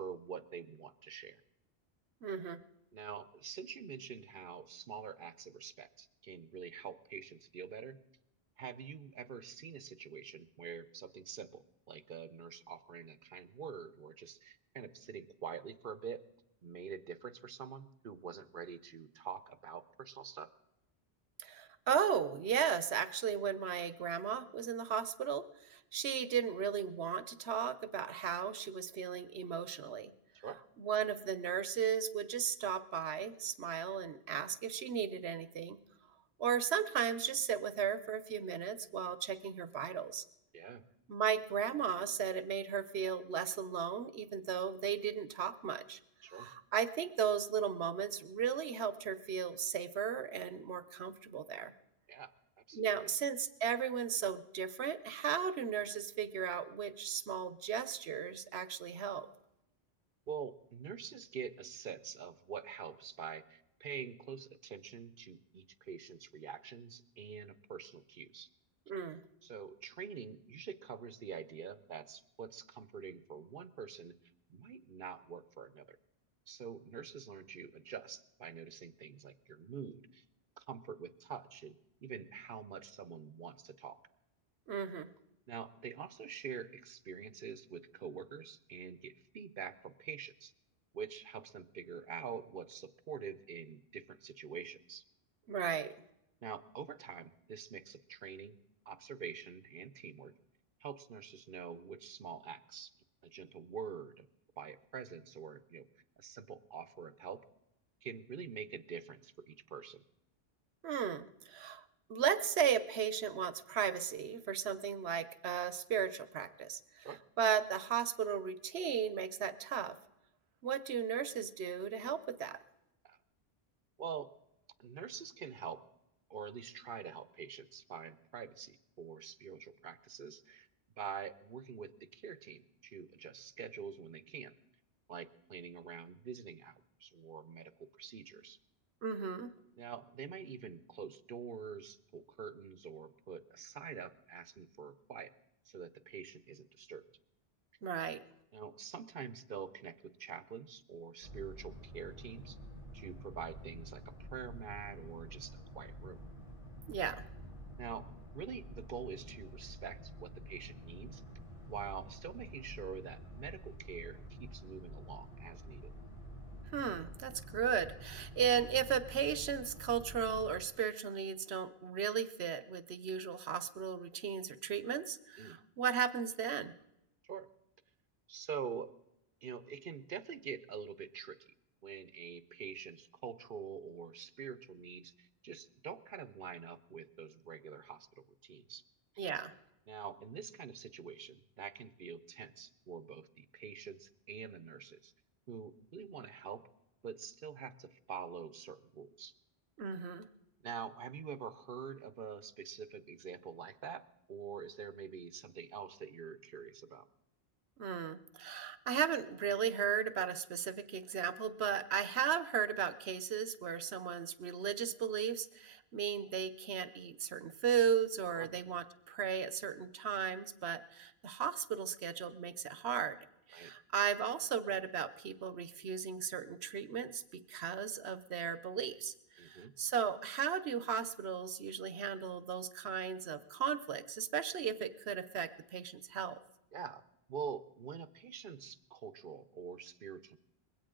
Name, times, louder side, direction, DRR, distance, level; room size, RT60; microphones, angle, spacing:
voice 1, 0.0-1.4 2.9-8.0 8.6-16.2 16.6-20.5 30.4-30.6 40.5-40.8 46.2-46.5 52.1-53.1 60.3-68.5 69.4-74.2 74.5-76.0 76.5-80.2 80.6-84.0 85.5-90.5 90.9-95.0 96.4-98.6 98.9-100.3 100.8-102.9 103.2-104.3 104.6-105.9 106.2-107.4 108.0-110.0 117.0-117.2 123.0-123.2 124.0-124.3 124.8-125.8 126.3-130.7 131.0-134.5 135.1-138.6 139.8-145.3 145.7-147.1 148.5-152.6 152.9-156.2 157.8-158.1 158.3-161.2 161.7-165.9 168.2-168.3 175.4-175.6 177.2-177.5 178.3-178.9 179.4-181.4 181.8-188.8 189.9-195.1 195.5-196.6 197.0-199.3 200.6-207.1 218.3-218.5 223.5-223.7 229.4-229.7 236.7-237.0 237.3-240.4, right 7 dB, 60° right, 15 dB, 0.9 m, -46 dB
voice 2, 2.2-2.6 21.4-30.1 30.8-35.8 36.4-40.2 41.1-46.0 46.3-51.7 52.7-59.3 68.9-69.2 84.7-85.1 95.5-95.9 110.8-111.8 112.1-117.1 117.4-120.0 120.6-122.6 139.0-139.5 147.8-148.2 156.9-157.2 166.7-176.7 189.2-189.5 199.8-200.3 207.8-223.2 223.5-236.4, right 8 dB, 80° right, 14 dB, 1.1 m, -35 dB
Boat Water vehicle, 151.2-170.6, equal, 60° left, 4.7 m, -49 dB
21.0 x 16.5 x 3.7 m, 0.85 s
omnidirectional pair, 1.1 m